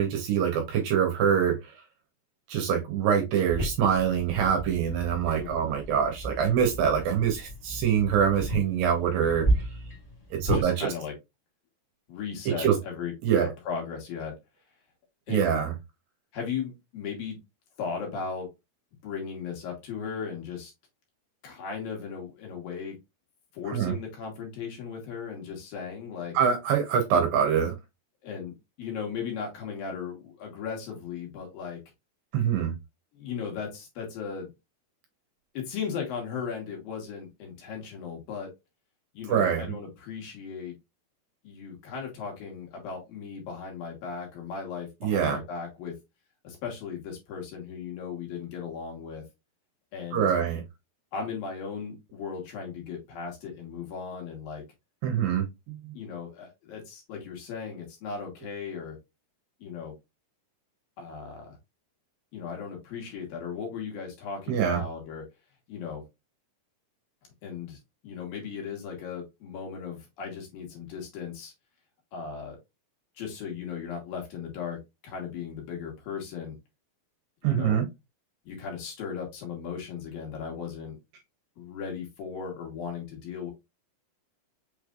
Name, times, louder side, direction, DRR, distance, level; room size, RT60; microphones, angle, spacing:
voice 1, 0.0-1.5 2.5-9.5 10.3-10.9 12.6-12.8 13.2-13.5 15.3-15.7 23.7-23.9 26.3-27.8 32.3-32.7 39.3-39.8 45.0-45.4 50.1-50.6 55.0-55.8 64.5-64.8 77.4-77.8, right 8 dB, 70° right, 3 dB, 2.4 m, -24 dB
sound 1, 3.5-10.6, right 1 dB, 25° left, 1.5 m, -33 dB
voice 2, 10.4-11.1 12.1-14.4 15.3-15.6 16.3-17.4 17.8-18.5 19.0-20.7 21.4-23.0 23.5-26.4 28.2-31.8 33.1-34.5 35.5-38.5 39.1-40.8 41.4-45.9 46.4-49.2 49.9-50.3 51.1-54.6 55.9-59.0 59.6-59.9 61.0-61.6 62.3-65.3 65.7-66.0 67.4-71.5 72.1-72.6 73.2-76.6 77.4-77.8 78.5-81.0 81.6-83.5, left 6 dB, 65° left, 1 dB, 2.9 m, -37 dB
6.2 x 3.2 x 2.4 m, 0.21 s
omnidirectional pair, 4.6 m